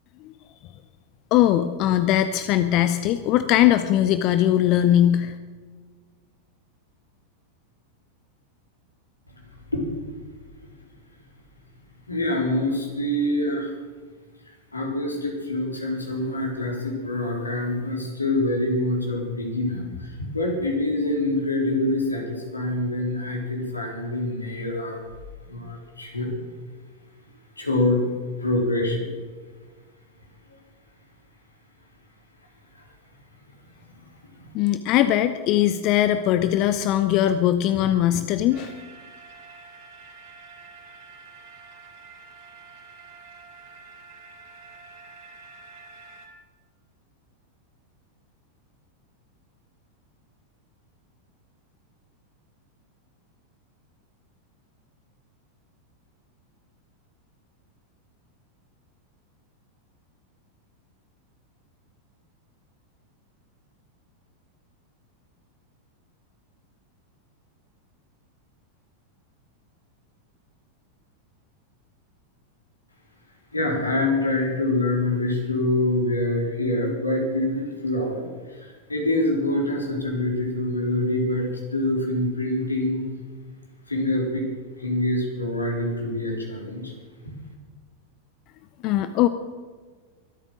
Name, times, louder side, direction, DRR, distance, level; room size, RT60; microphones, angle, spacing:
voice 1, 1.3-5.3 34.5-38.7 88.8-89.3, left 12 dB, 40° left, 11 dB, 0.7 m, -20 dB
voice 2, 12.1-13.7 14.7-25.0 25.5-26.4 27.6-28.0 28.4-29.1 32.8-32.9 34.2-34.5 73.5-83.1 83.9-84.5 84.8-86.9, left 1 dB, 80° left, 0 dB, 3.8 m, -25 dB
sound 1, 38.5-46.3, right 4 dB, 45° right, 3.2 m, -47 dB
23.5 x 9.0 x 6.3 m, 1.5 s
figure-of-eight pair, 90°, 0 cm